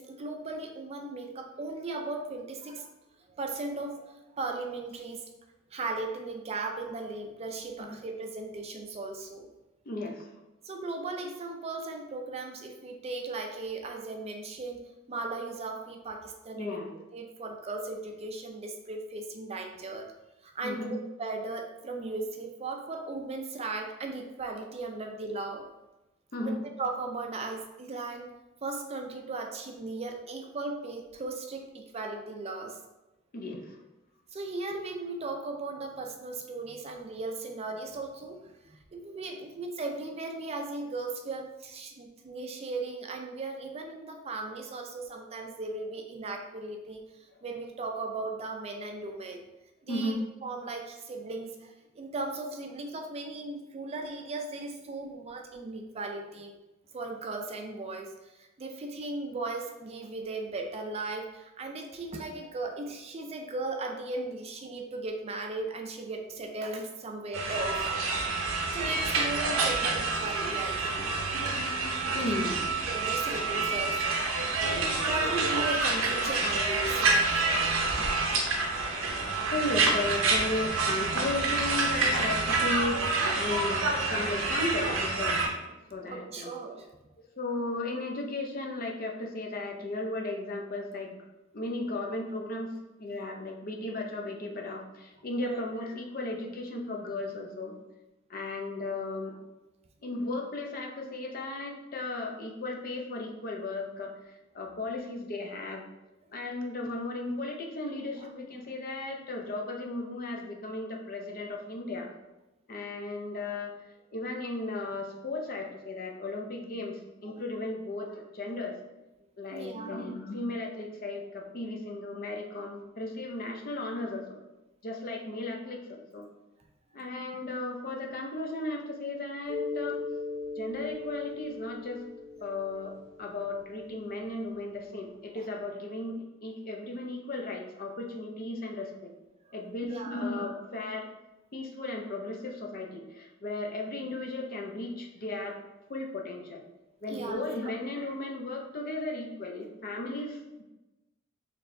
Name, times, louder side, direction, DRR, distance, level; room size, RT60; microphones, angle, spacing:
voice 1, 0.0-2.9 3.3-5.2 5.7-9.5 10.7-14.8 15.1-16.8 17.1-20.1 20.4-25.7 26.4-28.3 28.6-32.8 34.3-49.4 49.8-56.6 56.9-67.8 68.7-71.1 72.1-72.3 72.9-74.0 75.1-77.5 86.1-86.9 95.4-95.6 108.2-108.3 119.5-120.0 132.5-132.6 135.4-135.5 139.4-139.5 139.9-140.3 147.1-147.7, right 3 dB, 30° right, 4 dB, 0.4 m, -37 dB
voice 2, 9.9-10.3 16.5-16.9 20.6-21.0 26.3-26.6 33.3-33.8 49.9-50.2 72.1-72.6 78.6-78.7 79.5-86.5 87.2-91.2 91.5-92.7 93.0-97.7 98.3-99.4 100.0-105.9 106.3-112.1 112.7-113.7 114.1-118.8 119.4-124.4 124.8-126.3 126.9-130.0 130.6-132.0 132.4-139.1 139.5-141.1 141.5-145.6 145.9-146.6 147.0-150.6, left 2 dB, 45° left, 2 dB, 0.6 m, -35 dB
sound 1, 67.3-85.5, right 3 dB, 80° right, 0.7 m, -28 dB
Mallet percussion, 129.5-133.9, left 4 dB, 10° left, 0.8 m, -38 dB
4.3 x 3.2 x 2.6 m, 0.99 s
head